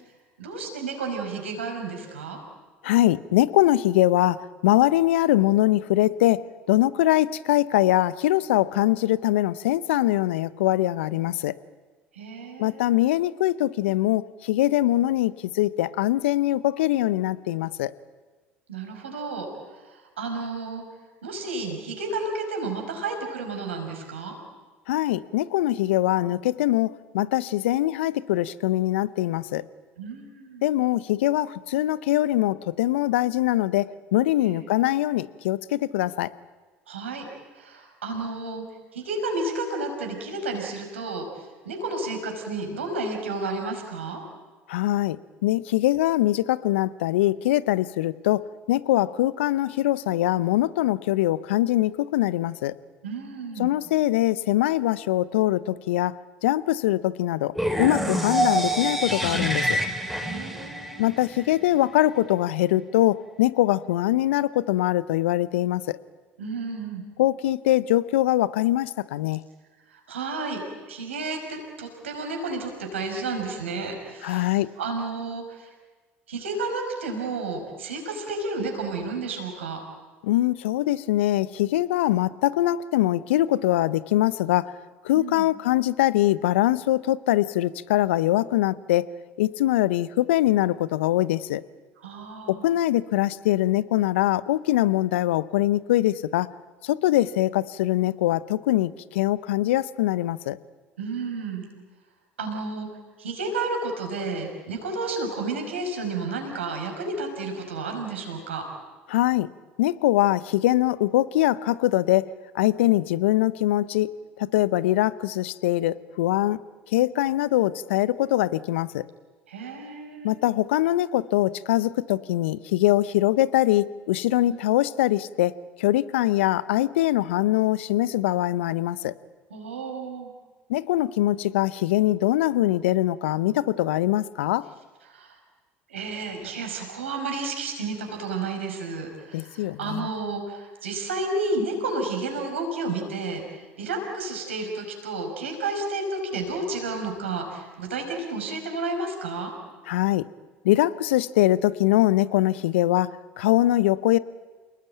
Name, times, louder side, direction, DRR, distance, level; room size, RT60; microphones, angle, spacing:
voice 1, 0.4-2.4 12.1-12.9 18.7-19.5 19.9-20.8 21.2-24.4 30.0-30.7 34.4-34.7 36.9-37.3 37.5-38.6 38.9-44.2 53.0-53.7 60.2-61.1 66.4-67.0 69.9-70.6 70.9-75.7 76.3-79.8 85.1-85.5 92.0-92.7 101.0-101.6 102.4-102.9 103.2-108.6 119.5-120.3 124.4-124.6 129.5-130.3 135.1-135.4 135.9-149.6, right 3 dB, 85° right, 2 dB, 5.4 m, -31 dB
voice 2, 2.8-6.4 6.7-11.5 12.6-17.9 24.9-29.6 30.6-36.3 44.7-45.2 45.4-52.7 53.6-56.1 56.4-57.5 57.8-59.8 61.0-65.8 67.2-69.4 74.2-74.7 80.2-84.7 85.0-89.1 89.4-91.6 92.5-96.5 96.8-100.6 109.1-109.5 109.8-112.2 112.5-114.1 114.4-116.6 116.9-119.0 120.2-125.5 125.8-129.1 130.7-134.6 139.3-140.1 149.9-150.3 150.6-154.2, left 15 dB, 75° left, 18 dB, 0.7 m, -22 dB
sound 1, 57.5-61.5, right 1 dB, ahead, 4.1 m, -26 dB
28.5 x 19.5 x 9.2 m, 1.3 s
hypercardioid pair, 65°, 6 cm